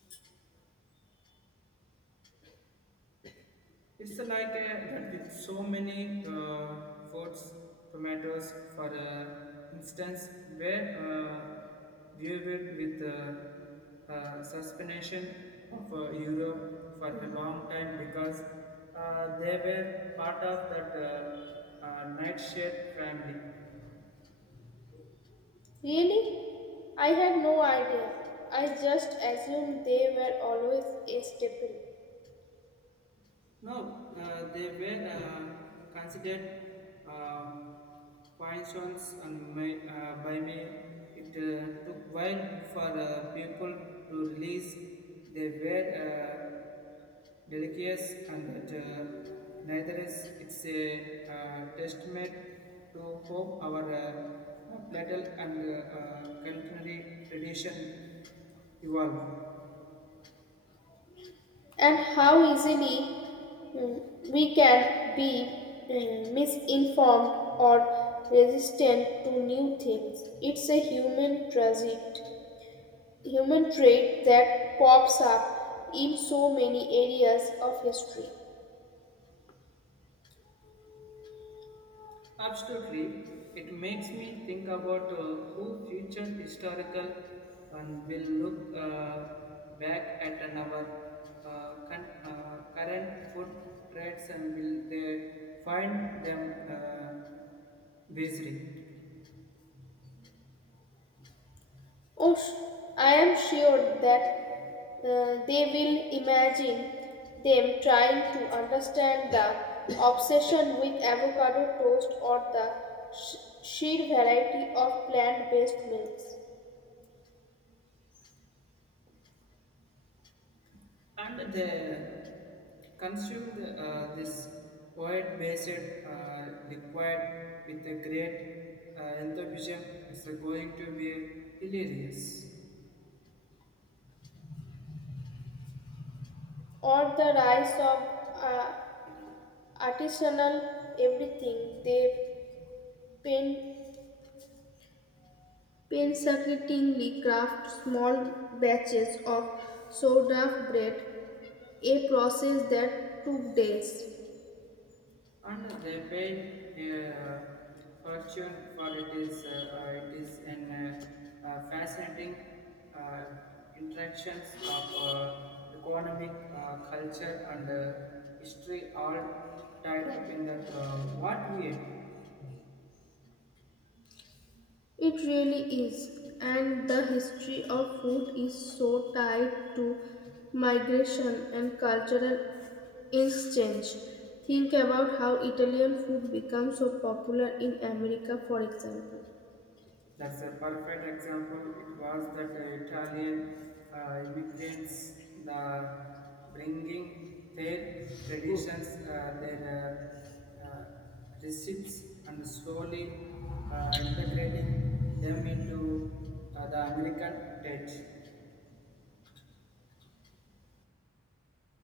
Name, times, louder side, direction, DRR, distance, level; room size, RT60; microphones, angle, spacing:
voice 1, 4.0-7.5 7.9-9.4 9.7-11.5 12.1-13.5 14.1-16.7 17.0-18.4 18.9-21.3 21.8-23.4 33.6-35.6 35.9-36.6 37.0-37.7 38.4-40.8 41.1-44.8 45.3-46.5 47.5-49.2 49.6-52.4 52.9-54.3 54.7-57.9 58.8-59.4 73.2-73.3 82.4-83.2 83.5-87.2 87.7-89.3 89.7-91.0 91.4-93.5 93.9-95.3 95.6-97.2 98.1-98.7 99.8-100.3 101.7-101.9 107.3-107.5 120.7-120.8 121.2-122.2 123.0-124.5 125.0-127.4 127.7-128.4 128.9-131.3 131.6-132.5 135.3-135.8 139.1-139.4 141.7-141.8 143.1-143.2 154.4-154.5 155.1-155.2 155.4-157.5 158.0-161.0 161.4-162.4 162.8-163.4 163.7-168.1 168.4-169.4 169.8-171.9 172.5-172.6 173.2-173.3 173.9-174.0 174.5-174.6 176.2-176.4 180.5-180.6 190.2-193.6 193.9-196.1 196.5-197.2 197.5-198.0 198.3-200.1 200.5-200.9 201.4-203.2 203.7-204.8 205.1-206.1 206.5-208.1 208.7-208.8, equal, 30° right, 3 dB, 1.1 m, -37 dB
voice 2, 25.8-26.3 27.0-28.1 28.5-31.8 49.3-49.7 61.2-61.3 61.8-63.1 63.7-65.5 65.9-67.3 67.6-67.9 68.3-70.1 70.4-72.0 73.2-74.5 74.8-75.4 75.9-78.3 81.0-81.6 82.0-82.2 102.2-102.5 103.0-104.3 105.0-106.9 107.4-109.6 109.9-112.7 113.1-113.4 113.6-116.1 134.5-134.7 134.9-135.2 135.7-135.8 136.4-136.5 136.8-138.0 138.3-138.7 139.8-140.6 141.0-142.1 143.2-143.6 145.9-150.9 151.8-152.9 153.3-153.9 159.5-159.7 164.6-165.1 172.4-172.5 175.0-176.1 176.4-180.0 180.5-182.4 183.1-184.0 184.5-189.2 198.5-198.6 203.5-204.0 205.0-205.3, left 3 dB, 20° left, 6 dB, 0.4 m, -27 dB
19.5 x 17.0 x 4.4 m, 2.9 s
head